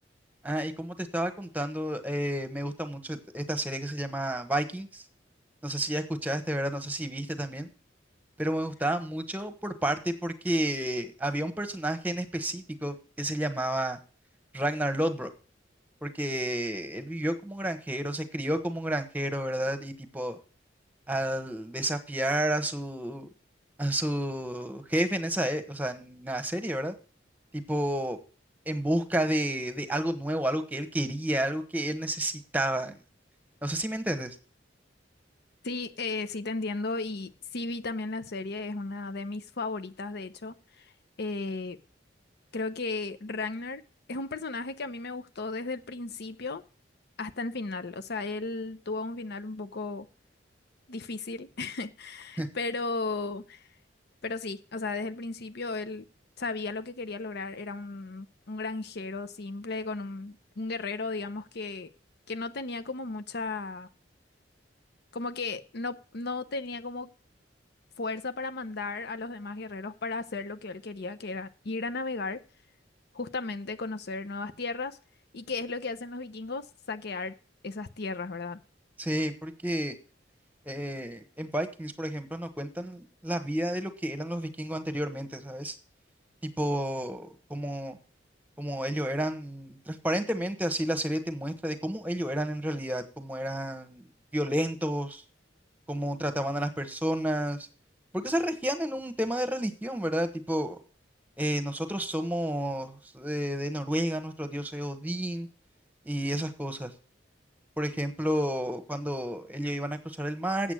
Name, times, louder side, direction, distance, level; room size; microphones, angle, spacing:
voice 1, 0.4-5.0 5.6-7.7 8.4-14.0 14.5-15.3 16.0-20.4 21.1-23.3 23.8-26.9 27.5-28.2 28.7-33.0 33.6-34.4 52.4-52.5 79.0-80.0 80.7-85.7 86.4-88.0 88.6-94.0 94.3-95.2 95.9-97.7 98.1-100.8 101.4-105.5 106.0-106.9 107.8-110.7, right 1 dB, 10° right, 1.2 m, -31 dB
voice 2, 35.6-40.9 41.2-41.8 42.5-43.8 44.1-46.6 47.2-50.1 50.9-53.7 54.2-56.0 56.4-61.9 62.3-63.9 65.1-67.1 68.0-72.4 73.1-75.0 75.3-77.4 77.6-78.6, left 3 dB, 60° left, 0.7 m, -35 dB
8.2 x 7.8 x 6.4 m
head